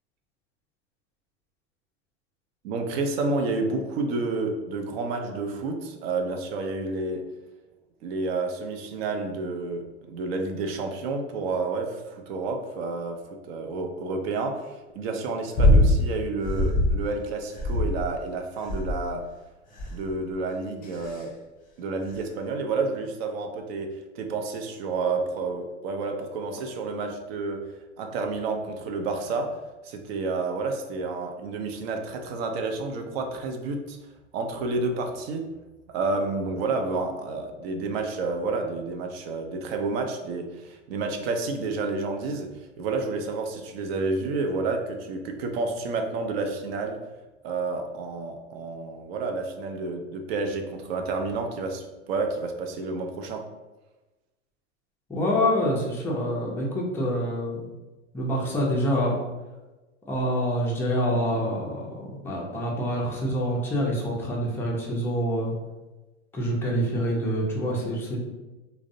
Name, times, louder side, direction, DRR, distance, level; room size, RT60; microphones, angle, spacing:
voice 1, 2.6-7.2 8.0-13.2 13.5-19.2 19.9-21.3 21.8-23.9 24.2-27.6 28.0-29.5 29.8-34.0 34.3-35.4 35.9-42.5 42.8-47.0 47.4-53.5, right 3 dB, 55° right, 4 dB, 0.5 m, -30 dB
sound 1, 15.5-16.0 16.4-17.0 17.6-18.2 18.7-19.1 19.8-20.1 20.8-21.2 22.1-22.2, left 1 dB, 20° left, 0.7 m, -21 dB
voice 2, 55.1-57.7 58.1-59.2 60.1-61.9 62.2-65.5 66.3-68.2, equal, 5° left, -4 dB, 0.3 m, -26 dB
2.5 x 2.0 x 2.5 m, 1.1 s
hypercardioid pair, 110°, 37 cm